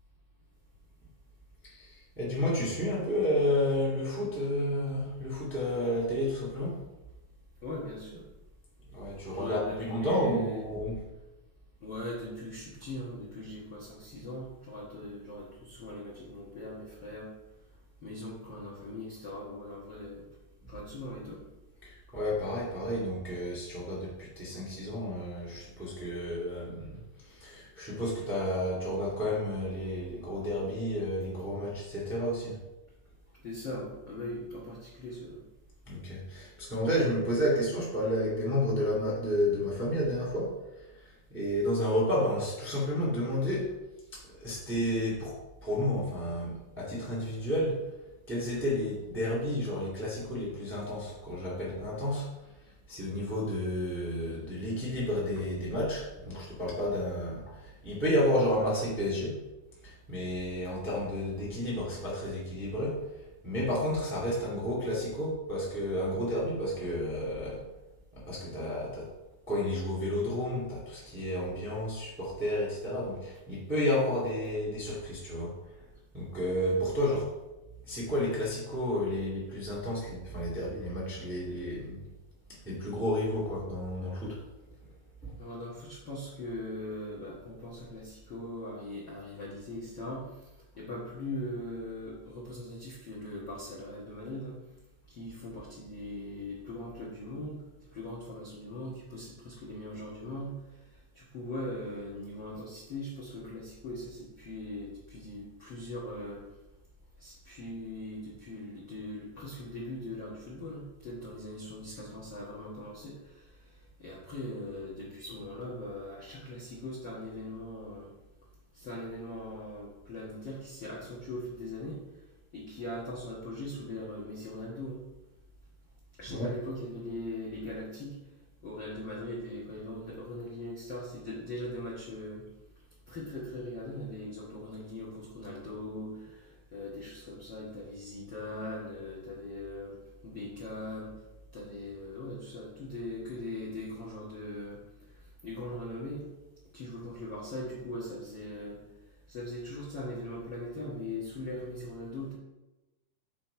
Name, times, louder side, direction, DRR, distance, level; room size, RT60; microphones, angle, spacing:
voice 1, 1.6-6.8 8.9-11.0 20.7-20.8 21.8-32.6 35.9-43.7 44.1-47.8 48.3-52.3 52.9-59.4 59.8-67.6 68.1-69.1 69.5-75.5 76.1-77.3 77.8-82.0 82.6-84.4 85.2-85.3 126.3-126.6, left 1 dB, 5° right, -6 dB, 1.2 m, -31 dB
voice 2, 7.6-8.2 9.3-10.7 11.8-17.3 18.0-20.2 20.7-21.4 33.4-35.4 85.4-90.3 90.7-94.6 95.1-97.6 97.9-100.6 101.1-106.4 107.2-113.4 114.0-118.1 118.7-122.0 122.5-125.0 126.2-128.1 128.6-132.4 133.1-140.0 140.2-141.1 141.5-144.8 145.4-146.3 146.7-148.8 149.3-152.3, left 1 dB, 50° left, -6 dB, 1.4 m, -40 dB
6.0 x 4.3 x 5.6 m, 1.0 s
omnidirectional pair, 4.0 m